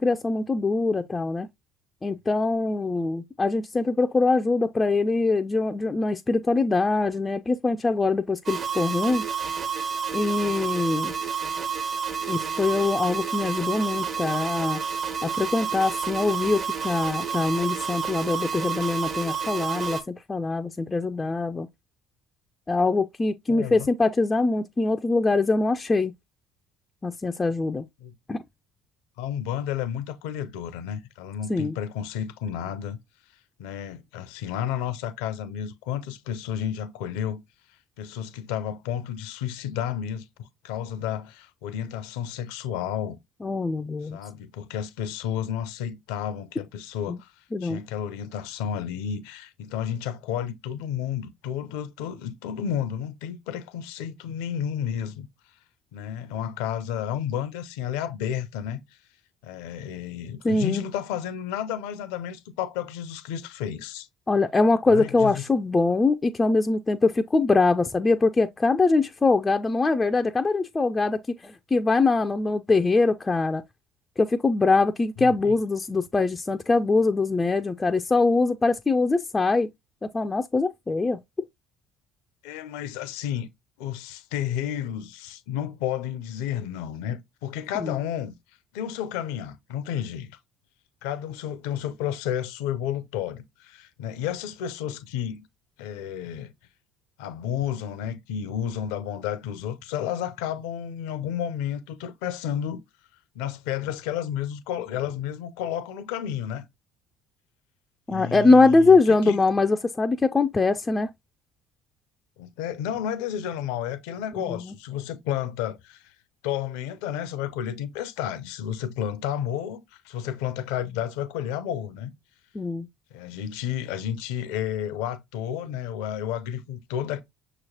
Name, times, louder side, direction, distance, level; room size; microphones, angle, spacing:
voice 1, 0.0-1.5 2.0-9.3 10.1-11.1 12.3-14.8 15.2-21.7 22.7-26.1 27.0-27.8 28.3-28.4 31.5-31.7 43.4-44.2 47.1-47.2 47.5-47.8 60.4-60.8 64.3-73.6 74.2-79.7 80.0-81.2 87.8-88.0 108.1-111.1 114.3-114.7 122.5-122.9, left 3 dB, 25° left, 0.4 m, -23 dB
sound 1, 8.5-20.0, right 6 dB, 55° right, 1.3 m, -30 dB
voice 2, 23.5-23.9 28.0-28.2 29.2-33.0 33.6-37.4 38.0-43.2 44.1-47.3 47.6-55.3 55.9-58.8 59.4-64.1 64.9-65.5 75.2-75.5 82.4-83.5 83.8-88.3 88.7-90.3 91.0-95.5 95.8-96.5 97.2-102.8 103.4-106.7 108.1-109.4 112.4-116.1 116.4-122.1 123.1-127.2, left 9 dB, 75° left, 0.5 m, -31 dB
6.1 x 3.0 x 2.8 m
hypercardioid pair, 65°, 0 cm